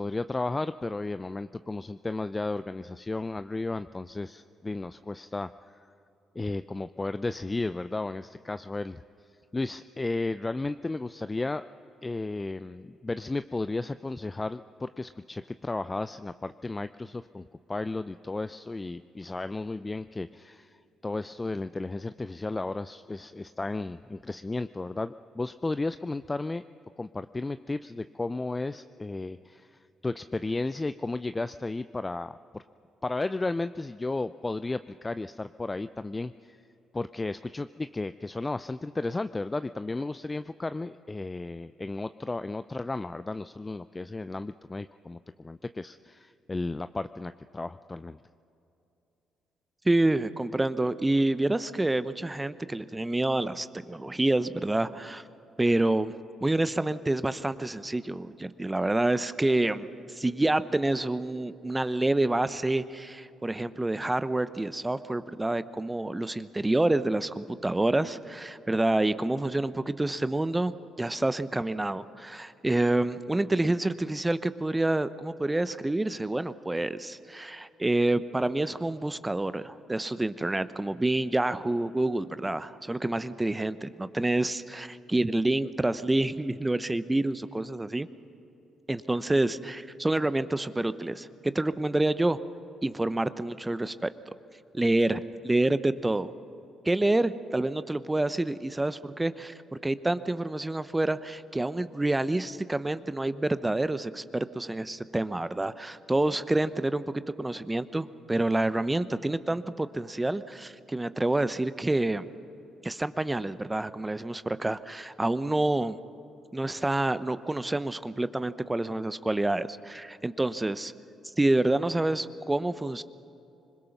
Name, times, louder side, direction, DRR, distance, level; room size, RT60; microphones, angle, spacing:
voice 1, 0.0-5.5 6.3-9.0 9.5-11.6 12.0-20.8 21.0-26.6 27.0-32.6 33.0-36.6 36.9-48.2, left 2 dB, 25° left, 12 dB, 0.5 m, -34 dB
voice 2, 49.8-55.2 55.6-56.1 56.4-88.1 88.9-92.4 92.8-94.1 94.7-96.3 96.8-112.3 112.8-116.0 116.5-120.9 121.4-123.0, right 2 dB, 15° right, 13 dB, 0.9 m, -28 dB
25.5 x 21.0 x 6.0 m, 2.8 s
hypercardioid pair, 50°, 0 cm